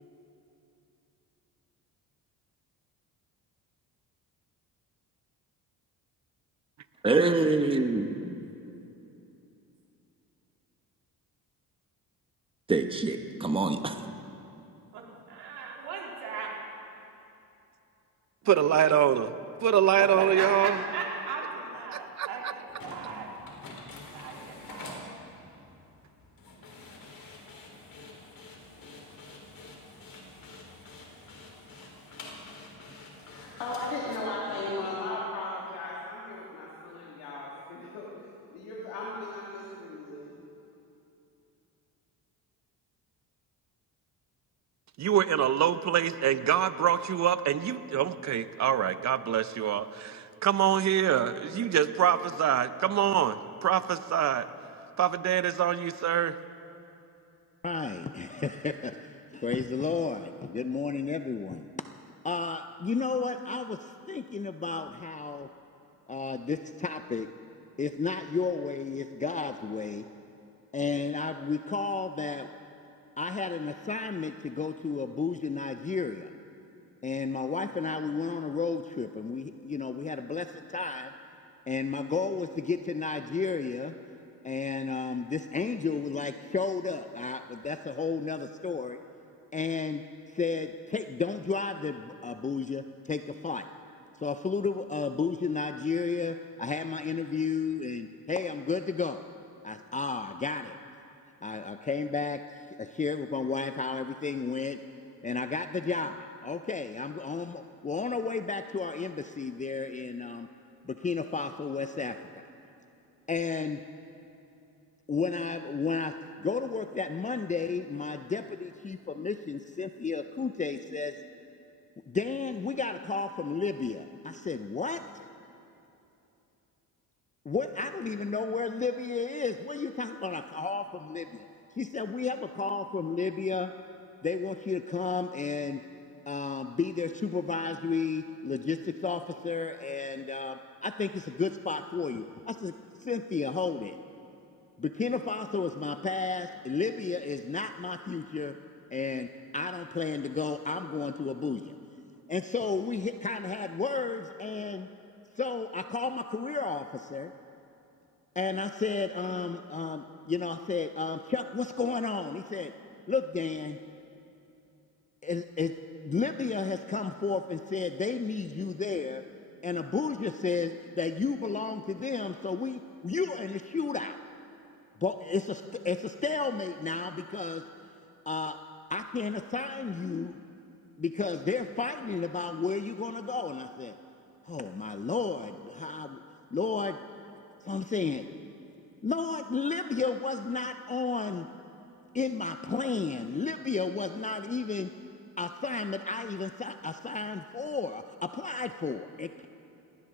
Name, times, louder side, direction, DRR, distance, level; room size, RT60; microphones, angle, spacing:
voice 1, 7.0-8.3 12.7-14.0, right 3 dB, 15° right, 7 dB, 1.1 m, -26 dB
voice 2, 14.9-16.6 19.7-23.5 24.1-25.0, right 5 dB, 75° right, -2 dB, 3.3 m, -37 dB
voice 3, 18.5-20.8 22.2-22.3 45.0-54.5 55.0-56.4, right 10 dB, 45° right, 14 dB, 0.7 m, -25 dB
sound 1, 22.7-34.2, left 2 dB, 55° left, 4.0 m, -47 dB
voice 4, 33.2-40.3, left 2 dB, 85° left, -4 dB, 2.3 m, -37 dB
voice 5, 57.6-61.7 62.2-65.5 66.1-67.3 67.8-70.1 70.7-72.5 73.2-76.3 77.0-81.1 81.7-84.0 84.4-89.0 89.5-93.7 94.2-99.2 99.6-100.8 101.4-104.8 105.2-110.5 110.8-112.4 113.3-113.8 115.1-121.2 122.1-125.1 127.4-131.5 131.8-133.7 134.2-135.8 136.3-142.7 143.0-144.0 144.8-148.5 148.9-151.7 152.3-154.9 155.3-157.3 158.4-162.7 163.1-163.8 165.2-169.2 169.6-174.2 175.0-177.6 178.3-178.6 178.9-180.4 181.0-184.0 184.4-186.2 186.5-187.0 187.6-188.3 189.0-191.5 192.1-194.9 195.4-199.5, left 4 dB, 20° left, 9 dB, 0.5 m, -32 dB
19.0 x 18.5 x 3.8 m, 2.9 s
supercardioid pair, 70°, 40 cm